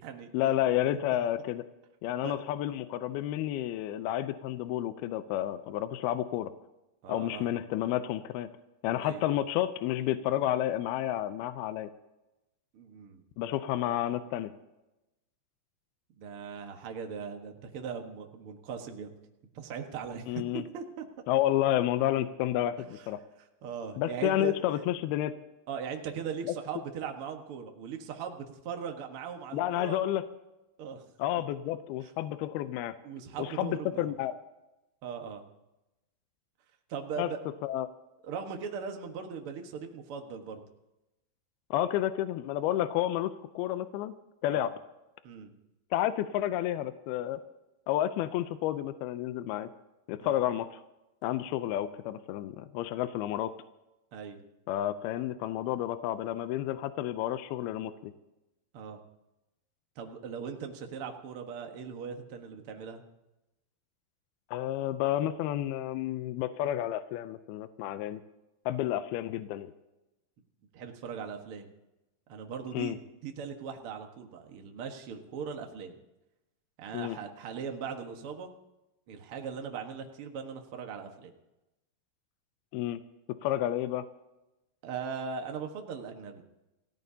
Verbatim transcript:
يعني. لا لا، يا ريتها كده. يعني انا اصحابي المقربين مني لعيبه هاندبول وكده، فما بيعرفوش يلعبوا كوره، اه او مش اه. من اهتماماتهم كمان. يعني حتى ايوه. الماتشات مش بيتفرجوا عليا معايا معاها عليا، مم. بشوفها مع ناس تانية. ده حاجة، ده ده انت كده م- منقسم يا ابني، انت صعبت عليا. امم. اه والله موضوع الانقسام ده وحش بصراحه. اه بس يعني يعني انت، قشطه بتمشي دنيتي. اه يعني انت كده ليك صحاب بتلعب معاهم كورة، وليك صحاب بتتفرج معاهم على لا انا عايز الكورة. اقول لك، اه. اه بالظبط، واصحاب بتخرج معاه، واصحاب واصحاب بتخرج بتسافر معاهم. معاه. اه اه. طب ب... بس ف رغم كده لازم برضه يبقى ليك صديق مفضل برضه. اه كده كده، ما انا بقول لك هو ملوش في الكوره مثلا كلاعب. اه. امم. ساعات يتفرج عليها بس، آه، اوقات ما يكونش فاضي مثلا ينزل معايا يتفرج على الماتش، عنده شغل او كده مثلا، هو شغال في الامارات. ايوه. ففاهمني، فالموضوع بيبقى صعب لما بينزل، حتى بيبقى وراه الشغل ريموتلي. اه. طب لو انت مش هتلعب كورة بقى، ايه الهوايات التانية اللي بتعملها؟ أه بقى مثلا، آم، بتفرج على افلام مثلا، اسمع اغاني، بحب الافلام جدا يعني. بتحب تتفرج على افلام؟ انا برضو امم. دي دي تالت واحدة على طول بقى، المشي، الكورة، الافلام. يعني أنا امم. ح- حاليا بعد الإصابة، الحاجة اللي انا بعملها كتير بقى ان انا اتفرج على افلام. امم. تتفرج على ايه بقى؟ آه انا بفضل الاجنبي.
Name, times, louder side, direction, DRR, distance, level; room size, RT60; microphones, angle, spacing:
voice 1, 0.3-1.6 2.0-6.5 7.1-8.5 8.8-11.9 13.4-14.5 20.3-20.6 21.3-23.2 24.0-25.3 29.5-30.2 31.2-33.0 33.4-34.4 37.2-37.3 37.6-37.9 41.7-44.1 44.4-44.7 45.9-47.4 47.9-49.7 50.1-50.8 51.2-53.5 54.7-58.1 64.5-68.2 68.7-69.7 72.7-73.0 76.9-77.2 82.7-83.0 83.4-84.0, left 12 dB, 80° left, 10 dB, 2.4 m, -30 dB
voice 2, 7.0-7.5 9.0-9.4 12.7-13.2 16.2-19.1 19.5-21.0 22.8-23.1 23.6-24.5 25.7-30.0 30.8-31.0 32.0-32.1 33.0-34.1 35.0-35.4 36.9-37.5 38.2-40.6 44.5-44.7 45.2-45.5 50.2-50.4 54.1-54.4 58.7-59.0 59.9-63.0 70.7-71.7 72.3-75.9 76.8-78.5 79.1-81.3 84.8-86.4, right 6 dB, 70° right, 3 dB, 1.3 m, -39 dB
28.5 x 16.0 x 2.8 m, 0.96 s
omnidirectional pair, 4.8 m